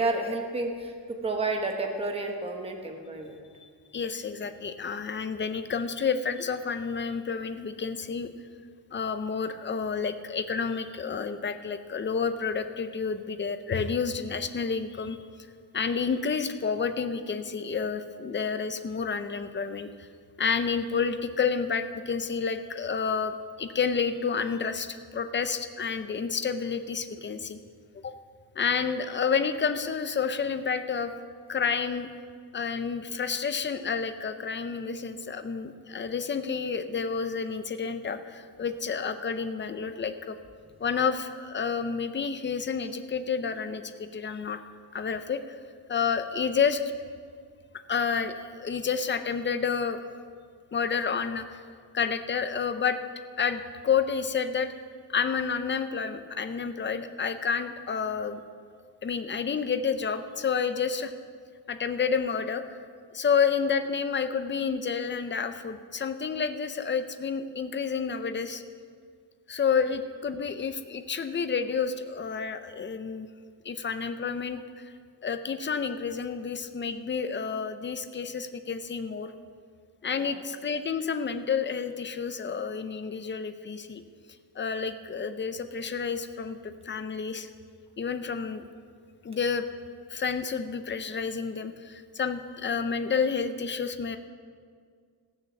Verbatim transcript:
They are helping to provide a temporary and permanent employment. Yes, exactly. Uh, and when it comes to effects of unemployment, we can see uh, more uh, like economic uh, impact, like lower productivity would be there, reduced national income, and increased poverty. We can see uh, there is more unemployment, and in political impact, we can see like uh, it can lead to unrest, protest, and instabilities. We can see. And uh, when it comes to the social impact of crime and frustration, uh, like uh, crime in the sense, um, uh, recently there was an incident uh, which occurred in Bangalore. Like uh, one of uh, maybe he is an educated or uneducated, I'm not aware of it. Uh, he just uh, he just attempted a murder on conductor, uh, but at court he said that I'm an unemployed unemployed I can't uh, I mean I didn't get a job, so I just attempted a murder. So in that name I could be in jail and have food, something like this. Uh, it's been increasing nowadays, so it could be, if it should be reduced, uh, in, if unemployment uh, keeps on increasing, this might be uh, these cases we can see more, and it's creating some mental health issues uh, in individual. If we see uh, like uh, there is a pressurized from p- families, even from their friends would be pressurizing them. Some uh, mental health issues may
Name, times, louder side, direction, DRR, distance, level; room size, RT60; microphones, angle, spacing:
voice 1, 0.0-3.4 80.1-80.4, right 2 dB, 10° right, 2 dB, 1.0 m, -31 dB
voice 2, 3.9-8.3 8.9-15.2 15.7-20.1 20.4-27.6 28.0-28.1 28.6-31.1 31.5-32.1 32.5-40.4 40.8-44.6 44.9-45.4 45.9-46.8 47.9-50.0 50.7-51.6 51.9-53.0 53.4-54.7 55.1-58.4 59.0-61.1 61.7-62.8 63.1-68.6 69.5-73.3 73.6-74.9 75.2-79.3 80.0-84.0 84.6-87.5 88.0-88.6 89.2-89.6 90.1-94.2, left 6 dB, 25° left, 9 dB, 0.5 m, -30 dB
16.0 x 6.6 x 7.2 m, 2.1 s
wide cardioid pair, 160°, 48 cm